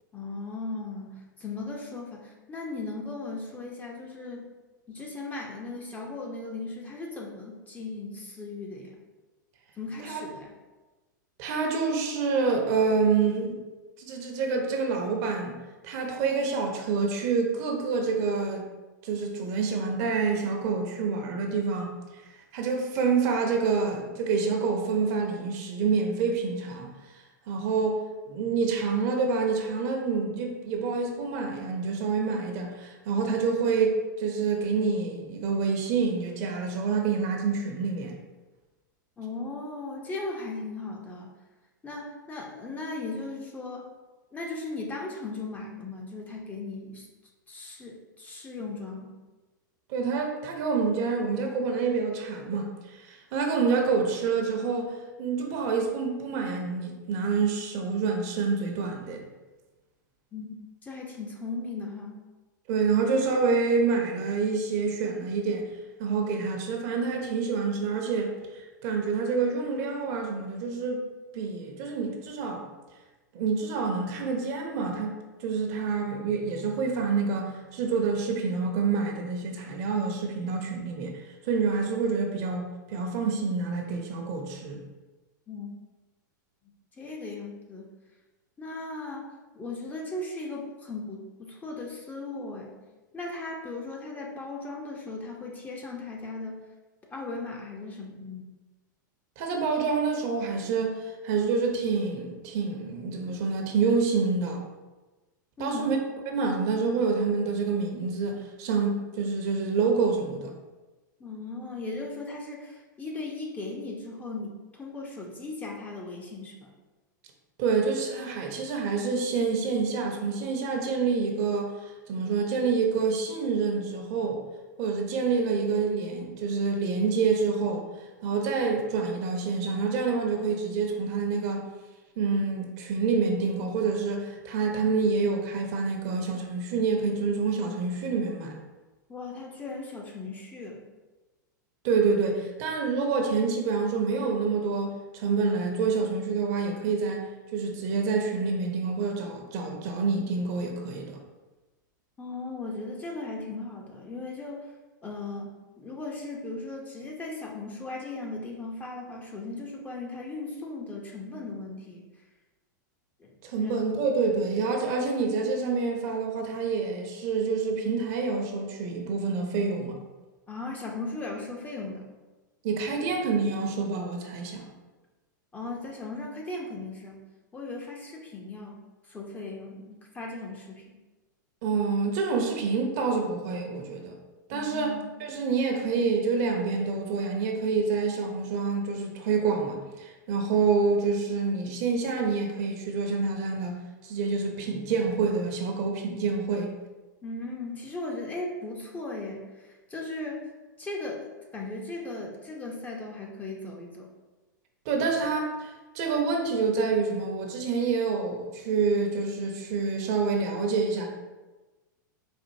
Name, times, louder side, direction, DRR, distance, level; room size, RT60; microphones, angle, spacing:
voice 1, 0.1-4.5 4.9-9.0 9.8-10.5 39.2-41.3 41.8-43.9 44.3-47.1 47.5-49.1 60.3-60.5 60.8-62.2 85.5-85.8 87.0-87.9 88.6-89.3 89.5-92.8 93.1-96.6 97.1-98.5 105.6-105.9 111.2-116.7 139.1-140.9 152.2-154.7 155.0-162.1 163.2-163.8 170.5-172.1 175.5-177.2 177.5-181.0 184.5-185.1 197.2-200.4 200.8-201.3 201.5-204.1, left 3 dB, 15° left, 0 dB, 0.6 m, -37 dB
voice 2, 11.4-13.6 14.0-15.5 15.8-18.7 19.0-21.9 22.5-38.2 49.9-59.2 62.7-65.7 66.0-71.1 71.3-72.6 73.3-81.1 81.4-84.8 99.4-104.6 105.6-106.0 106.3-110.5 117.6-124.4 124.8-127.8 128.2-131.7 132.2-138.6 141.8-147.3 147.5-151.2 163.4-170.0 172.6-174.7 181.6-184.1 184.5-184.9 185.2-196.7 204.9-211.1, right 4 dB, 50° right, 2 dB, 0.7 m, -27 dB
4.3 x 2.5 x 2.6 m, 1.2 s
hypercardioid pair, 105°, 11 cm